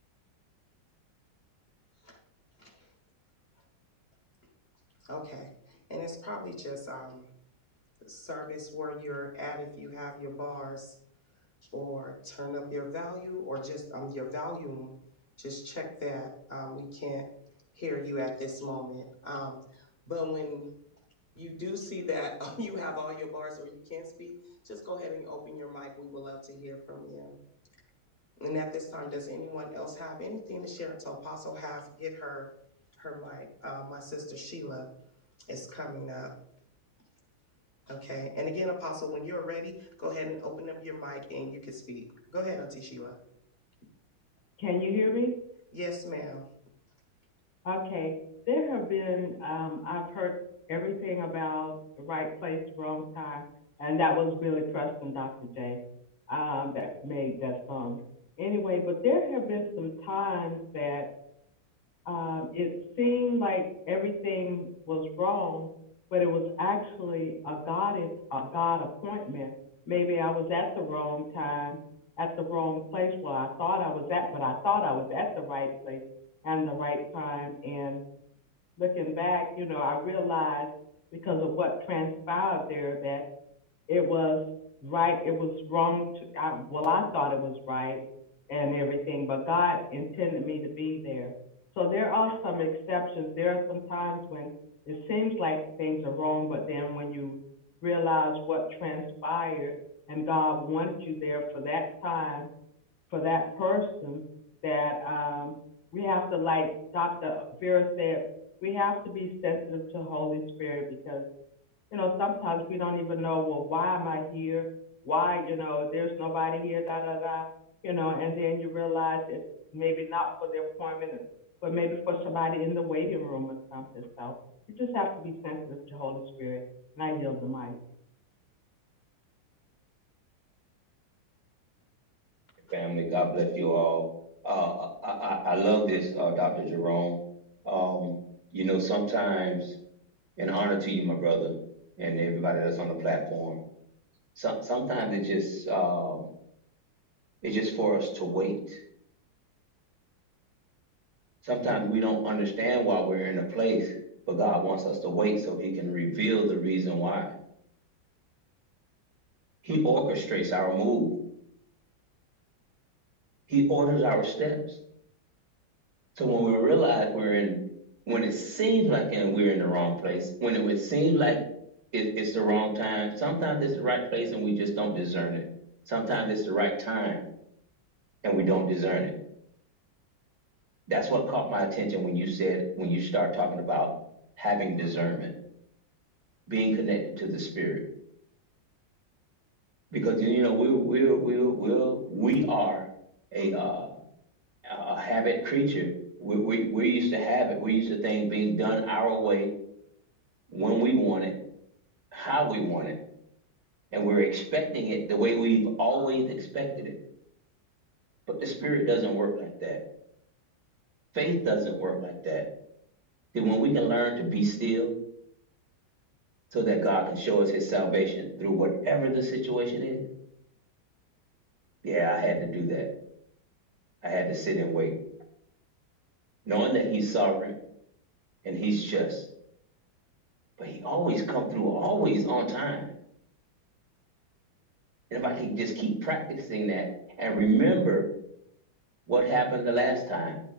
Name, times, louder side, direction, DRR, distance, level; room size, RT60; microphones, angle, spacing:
voice 1, 5.0-7.3 8.0-10.9 11.7-14.9 15.4-17.2 17.7-20.7 21.3-24.3 24.6-27.4 28.4-32.5 33.0-34.9 35.5-36.3 37.9-43.1 45.7-46.5, left 1 dB, 30° left, 0 dB, 1.5 m, -37 dB
voice 2, 44.6-45.3 47.6-48.1 48.5-50.3 50.7-53.4 53.8-55.3 55.6-55.8 56.3-58.0 58.4-61.1 62.1-62.7 63.0-65.7 66.1-69.5 69.9-71.8 72.2-76.0 76.4-78.0 78.8-80.7 81.2-83.2 83.9-84.4 84.8-86.0 86.3-88.0 88.5-91.3 91.8-94.5 94.9-97.4 97.8-99.7 100.1-102.5 103.1-104.2 104.6-105.5 105.9-108.2 108.6-111.2 111.9-114.6 115.0-117.4 117.8-119.4 119.7-121.2 121.6-124.3 124.8-126.6 127.0-127.8, left 3 dB, 70° left, 3 dB, 2.6 m, -30 dB
voice 3, 132.7-134.0 134.4-137.1 137.6-138.1 138.5-139.7 140.4-141.5 142.0-143.6 144.4-146.2 147.4-148.8 151.4-154.0 154.3-157.3 159.6-161.1 163.5-164.8 166.2-167.6 168.1-171.4 171.9-175.4 175.9-177.2 178.2-179.1 180.9-183.9 184.4-185.3 186.5-187.8 189.9-192.9 193.3-193.9 194.6-195.9 196.2-199.5 200.5-201.3 202.1-202.9 203.9-206.9 208.4-209.8 211.1-212.4 213.3-214.9 216.5-220.0 221.8-222.9 224.0-224.9 226.5-227.5 228.4-229.2 230.6-232.8 235.1-236.9 237.2-238.1 239.1-240.3, right 2 dB, 60° right, -1 dB, 3.0 m, -27 dB
12.0 x 8.5 x 2.4 m, 0.70 s
omnidirectional pair, 2.2 m